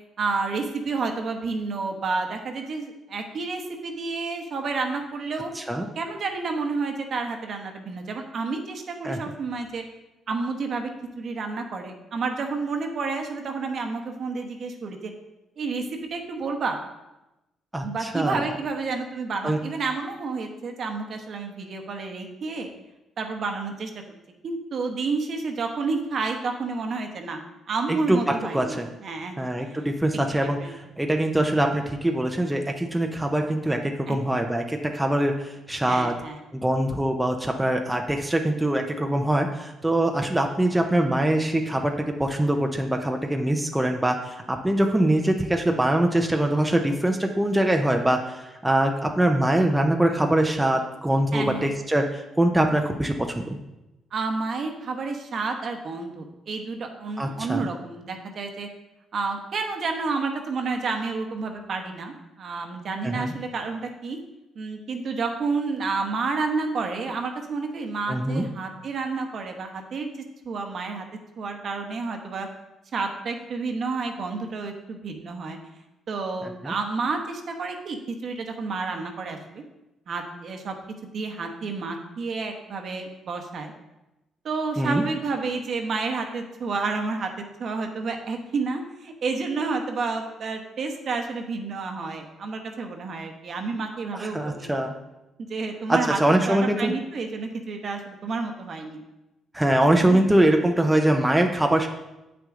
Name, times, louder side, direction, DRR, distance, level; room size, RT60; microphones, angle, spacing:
voice 1, 0.2-5.5 5.9-9.8 10.3-10.9 11.2-15.1 15.6-16.8 17.8-22.7 23.2-24.0 24.4-29.9 30.4-30.7 34.1-34.2 35.9-36.4 51.3-51.7 54.1-58.7 59.1-64.2 64.5-70.1 70.4-71.0 71.4-72.5 72.9-75.6 76.1-79.6 80.1-80.7 81.0-83.7 84.4-94.7 95.4-96.2 96.5-99.0 100.0-100.3, right 4 dB, 55° right, 4 dB, 1.1 m, -30 dB
voice 2, 5.6-5.9 9.0-9.2 17.7-18.4 19.4-19.6 28.1-28.2 28.5-28.9 29.4-36.1 36.5-41.9 42.2-53.6 57.2-57.6 63.0-63.3 68.1-68.4 76.4-76.7 84.8-85.0 94.1-94.9 95.9-96.9 99.5-101.9, right 1 dB, 10° right, 3 dB, 0.7 m, -23 dB
8.2 x 6.1 x 3.8 m, 0.96 s
cardioid pair, 90°, 0 cm